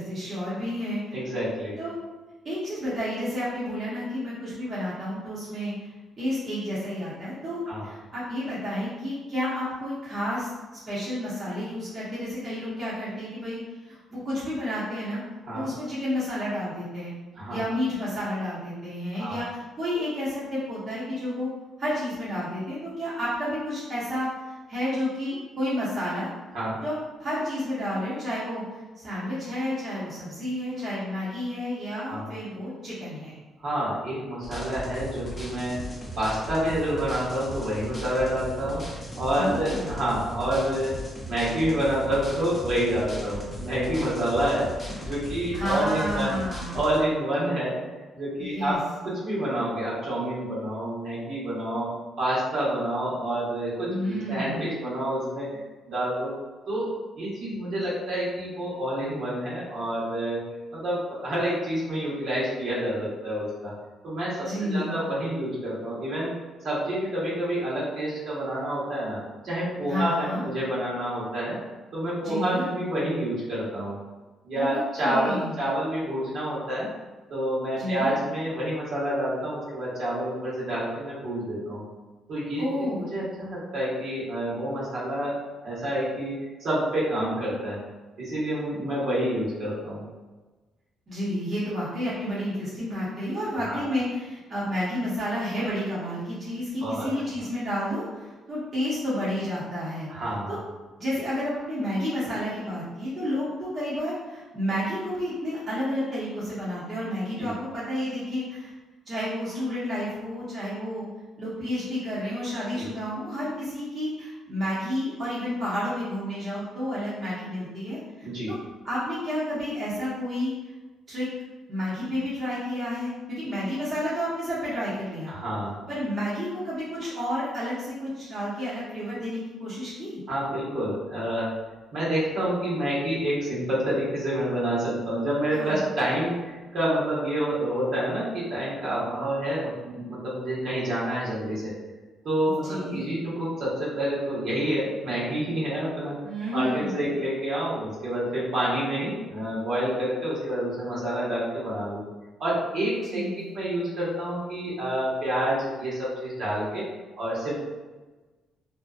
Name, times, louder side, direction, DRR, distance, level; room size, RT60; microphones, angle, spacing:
voice 1, 0.0-1.0 1.8-1.9 2.4-10.5 10.9-15.2 15.5-17.1 17.5-21.5 21.8-24.3 24.7-26.3 26.8-33.3 39.3-39.9 45.5-46.8 48.4-48.8 53.9-54.7 64.4-65.1 69.9-70.4 72.2-72.6 74.5-75.6 77.8-78.1 82.6-83.1 91.1-100.1 100.5-100.6 101.0-108.7 109.1-111.1 111.4-118.6 118.8-120.5 121.1-121.3 121.7-125.3 125.9-130.2 135.5-135.9 142.4-143.0 146.2-147.1 153.0-153.5, equal, 45° right, -10 dB, 0.9 m, -31 dB
voice 2, 1.1-1.7 7.7-7.8 15.5-15.7 17.3-17.6 19.2-19.4 26.5-26.8 32.1-32.3 33.6-35.8 36.2-41.0 41.3-46.4 46.7-47.8 48.1-55.6 55.9-56.3 56.7-56.9 57.2-60.4 60.7-63.7 64.0-66.3 66.6-69.2 69.4-71.6 71.9-74.0 74.4-76.9 77.3-81.8 82.3-85.3 85.6-87.8 88.2-90.0 93.6-93.8 96.8-97.1 100.1-100.6 107.4-107.5 112.8-112.9 118.2-118.5 125.3-125.7 130.3-131.5 131.9-141.7 142.2-146.2 146.5-152.0 152.4-156.9 157.2-157.5, right 1 dB, 70° right, -7 dB, 1.2 m, -28 dB
Dance Loop, 34.4-47.0, equal, 20° left, 0.7 m, -38 dB
2.7 x 2.2 x 2.4 m, 1.2 s
cardioid pair, 90°, 0 cm